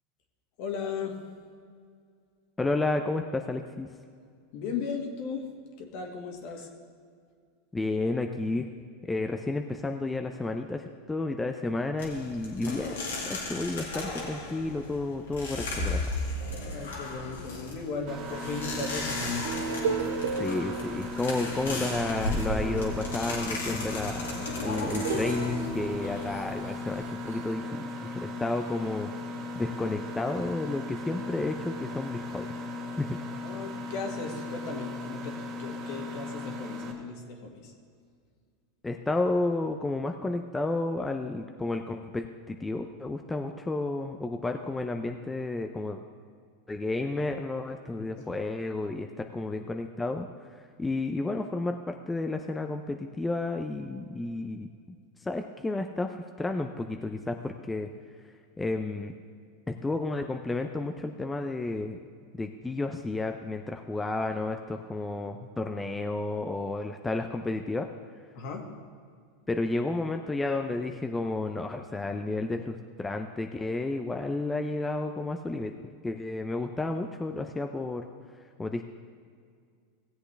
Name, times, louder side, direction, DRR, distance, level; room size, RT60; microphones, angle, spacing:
voice 1, 0.6-1.2 4.5-5.4 5.8-6.7 16.6-19.5 33.4-37.7 48.2-48.3 68.4-68.6, left 4 dB, 60° left, 2 dB, 1.9 m, -36 dB
voice 2, 2.6-3.9 7.7-8.7 9.0-13.0 13.3-16.2 20.3-29.1 29.5-32.5 33.0-33.2 38.8-46.0 46.7-54.7 55.2-57.9 58.6-59.1 59.7-62.0 62.3-67.9 69.5-78.0 78.6-78.8, left 2 dB, 10° left, 4 dB, 0.6 m, -31 dB
sound 1, 12.0-27.0, left 2 dB, 85° left, 2.3 m, -35 dB
Mechanisms, 18.1-36.9, left 2 dB, 55° right, 2.1 m, -37 dB
sound 2, 19.4-26.7 27.3-27.5, right 4 dB, 85° right, 1.3 m, -35 dB
16.5 x 7.8 x 3.4 m, 2.1 s
hypercardioid pair, 105°, 0 cm